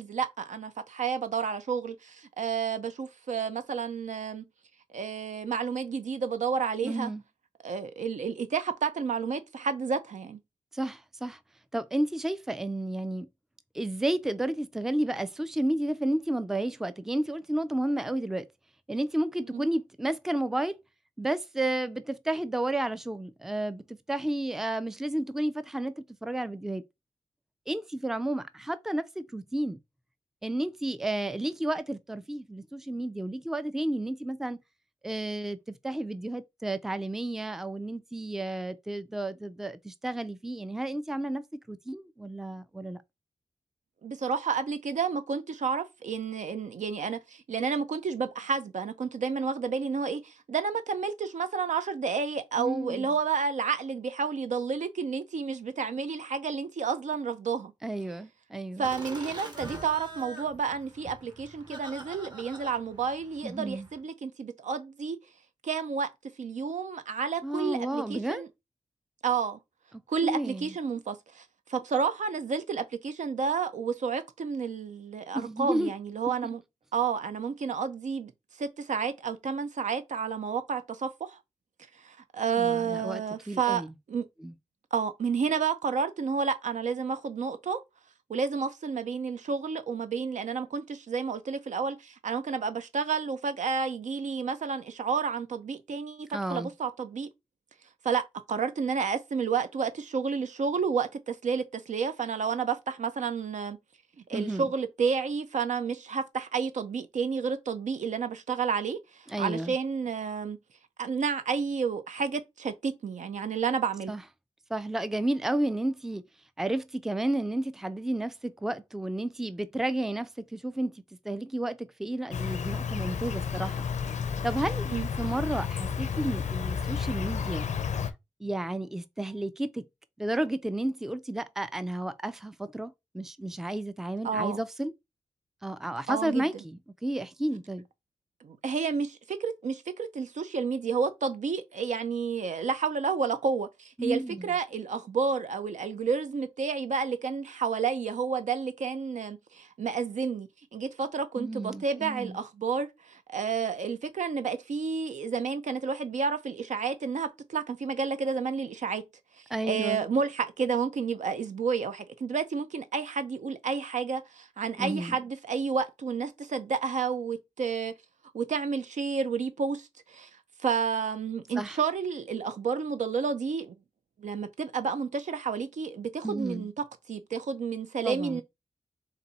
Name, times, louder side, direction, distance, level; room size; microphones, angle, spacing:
voice 1, 0.0-4.4 4.9-7.1 7.6-10.4 19.5-19.6 44.0-57.7 58.8-65.2 65.6-66.1 66.4-68.5 69.2-69.6 70.1-71.4 71.7-76.6 76.9-78.3 78.6-81.4 82.0-84.2 84.9-87.8 88.3-97.3 98.0-98.2 98.5-103.8 104.3-109.0 109.4-110.6 111.0-114.1 124.9-125.1 134.2-134.6 136.1-136.4 138.4-159.0 159.6-167.9 168.3-170.3 170.6-173.7 174.2-178.4, right 5 dB, 80° right, 0.6 m, -30 dB
voice 2, 6.8-7.2 10.7-11.4 11.7-13.3 13.7-18.4 18.9-20.8 21.2-26.8 27.7-29.8 30.4-34.6 35.0-43.0 52.6-53.1 57.8-58.9 63.4-63.9 67.4-68.4 70.2-70.7 75.3-75.9 76.4-76.5 82.6-83.2 83.5-83.9 84.4-84.5 96.3-96.7 104.3-104.7 109.3-109.7 114.1-114.2 114.7-116.2 116.6-123.9 124.4-124.9 125.2-127.7 128.4-129.8 130.2-134.9 135.6-137.8 144.0-144.5 151.4-152.4 159.5-160.1 164.8-165.2 171.6-171.8 176.2-176.7 178.0-178.4, right 1 dB, 5° right, 0.3 m, -32 dB
Laughter, 58.8-64.0, right 2 dB, 35° right, 1.1 m, -45 dB
Insect, 122.3-128.1, left 6 dB, 75° left, 0.5 m, -32 dB
4.1 x 2.6 x 4.0 m
wide cardioid pair, 125°, 12 cm